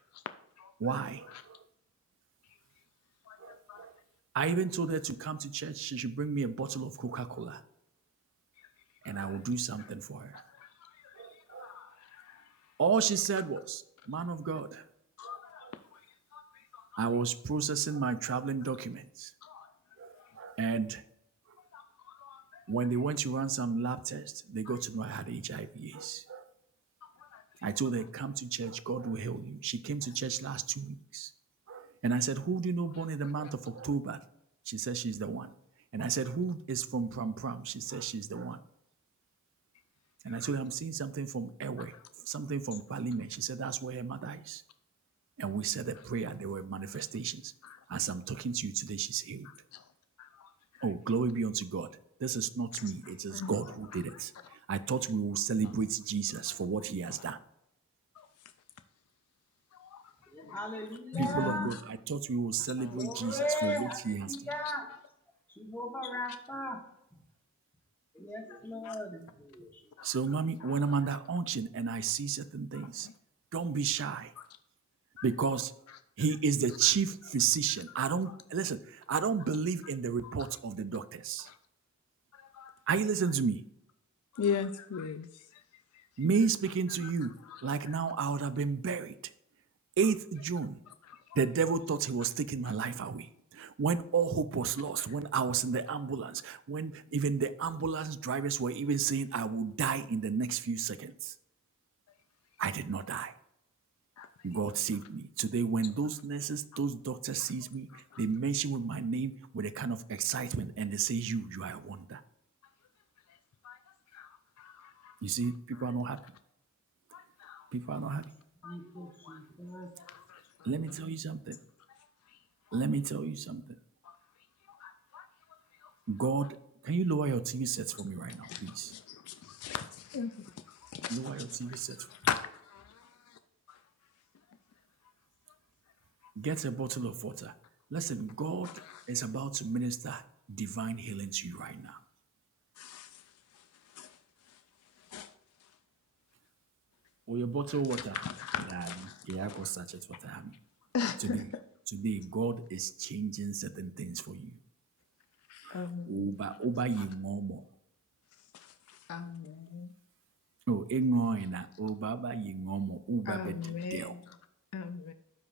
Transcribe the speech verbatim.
Why? I even told her to come to church. She should bring me a bottle of Coca-Cola, and I will do something for her. All she said was, "Man of God, I was processing my traveling documents, and when they went to run some lab tests, they got to know I had H I V AIDS. I told her, come to church, God will heal you." She came to church last two weeks. And I said, "Who do you know born in the month of October?" She said she's the one. And I said, "Who is from Pram Pram?" She said she's the one. And I told her, "I'm seeing something from Ewe, something from Palime." She said, "That's where her mother is." And we said a prayer. There were manifestations. As I'm talking to you today, she's healed. Oh, glory be unto God. This is not me. It is God who did it. I thought we would celebrate Jesus for what he has done. Hallelujah. People of God, I thought we would celebrate Jesus for what he has done. So, mommy, when I'm under unction and I see certain things, don't be shy, because he is the chief physician. I don't, listen, I don't believe in the reports of the doctors. Are you listening to me? Yes, please. Me speaking to you, like now I would have been buried. eighth of June, the devil thought he was taking my life away. When all hope was lost, when I was in the ambulance, when even the ambulance drivers were even saying I will die in the next few seconds, I did not die. God saved me. Today, when those nurses, those doctors sees me, they mention with my name with a kind of excitement, and they say, you, you are a wonder. You see, people are not happy. People are not happy. Let me tell you something. Let me tell you something. God, can you lower your T V sets for me right now, please? Lower your T V sets for me. Get a bottle of water. Listen, God is about to minister divine healing to you right now. Or your bottle of water. Yeah, I such as water. Today, today, God is changing certain things for you. Over, over you more. Amen. Oh, ignoring that. Over, you more. Over, better deal. Amen.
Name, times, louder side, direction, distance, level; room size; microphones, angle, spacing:
voice 1, 0.8-1.6 3.4-3.9 4.3-7.6 9.0-10.4 11.2-11.7 12.8-13.8 14.1-14.8 15.2-15.7 17.0-19.3 20.0-21.0 22.7-26.4 27.6-31.3 31.7-34.2 34.7-35.5 35.9-38.6 40.2-41.9 42.3-44.6 45.4-47.5 47.9-49.5 50.8-51.9 52.2-54.3 54.7-57.4 61.2-61.8 62.1-63.4 63.6-64.3 70.0-73.1 73.5-74.3 75.2-75.7 76.2-81.5 82.9-83.6 86.2-87.3 87.6-89.1 90.0-90.8 91.4-93.3 93.5-101.3 102.6-103.3 104.4-107.9 108.2-112.2 115.2-116.2 117.7-118.2 120.6-121.6 122.7-123.8 126.1-126.5 126.8-128.9 131.1-131.9 136.4-137.5 137.9-138.7 139.1-140.2 140.5-142.0 147.3-148.2 148.7-148.9 149.3-150.5 151.2-151.5 151.9-154.6 155.6-157.6 160.7-164.1, right 5 dB, 60° right, 0.5 m, -33 dB
voice 2, 3.3-3.9 9.0-9.4 9.8-9.9 10.3-10.9 11.3-12.4 15.2-16.0 16.3-16.4 16.7-17.1 19.4-19.7 20.2-20.3 21.7-22.6 27.0-27.4 40.3-40.5 41.8-42.0 46.9-47.0 47.6-47.8 49.4-49.8 50.2-50.5 50.8-50.9 52.7-54.2 58.2-58.3 59.7-60.0 60.4-60.6 61.1-61.7 62.8-63.3 68.5-68.6 68.8-69.0 70.0-70.2 70.6-71.2 72.7-73.1 74.4-74.5 75.2-75.3 76.8-76.9 78.3-78.4 80.2-80.5 81.4-81.6 82.3-82.7 84.3-85.6 87.0-87.1 87.4-88.1 91.1-91.4 92.8-92.9 104.2-104.3 107.4-107.5 108.1-108.2 113.6-113.8 114.1-114.3 114.6-115.2 115.7-115.8 117.1-118.0 118.6-119.4 120.0-120.7 122.7-122.8 124.0-124.1 124.7-125.3 125.8-125.9 128.3-131.8 138.6-139.0 142.8-143.2 144.0-144.2 145.1-145.3 147.7-149.7 150.9-151.4 155.5-156.3 157.0-157.1 158.5-159.9 163.3-164.4 164.7-165.1, left 6 dB, 85° left, 0.4 m, -41 dB
voice 3, 60.3-61.7 62.9-64.9 65.5-66.8 68.1-69.8 118.6-119.9, left 1 dB, 10° left, 1.1 m, -37 dB
12.5 x 4.9 x 2.5 m
head